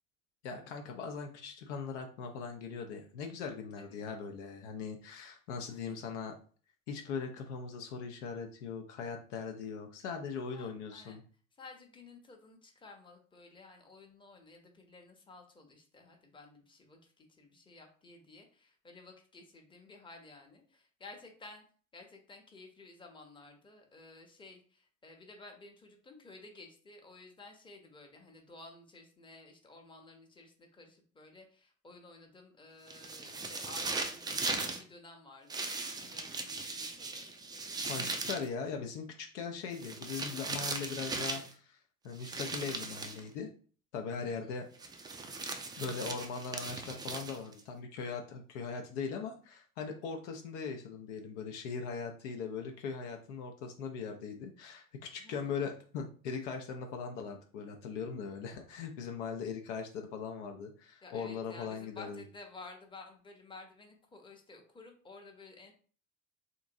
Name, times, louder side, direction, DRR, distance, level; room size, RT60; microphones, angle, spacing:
voice 1, 0.4-6.3 6.9-11.2 37.9-41.8 42.0-43.5 43.9-44.7 45.8-62.2, left 5 dB, 60° left, 4 dB, 0.6 m, -40 dB
voice 2, 10.5-11.2 11.6-21.6 21.9-37.2 44.2-44.6 55.2-55.7 61.0-65.7, left 3 dB, 15° left, 3 dB, 0.8 m, -54 dB
sound 1, 32.9-34.8 35.5-38.5 39.7-41.5 42.2-43.2 44.8-47.6, right 3 dB, 10° right, 0.3 m, -38 dB
3.7 x 2.6 x 2.6 m, 0.41 s
figure-of-eight pair, 55°, 39 cm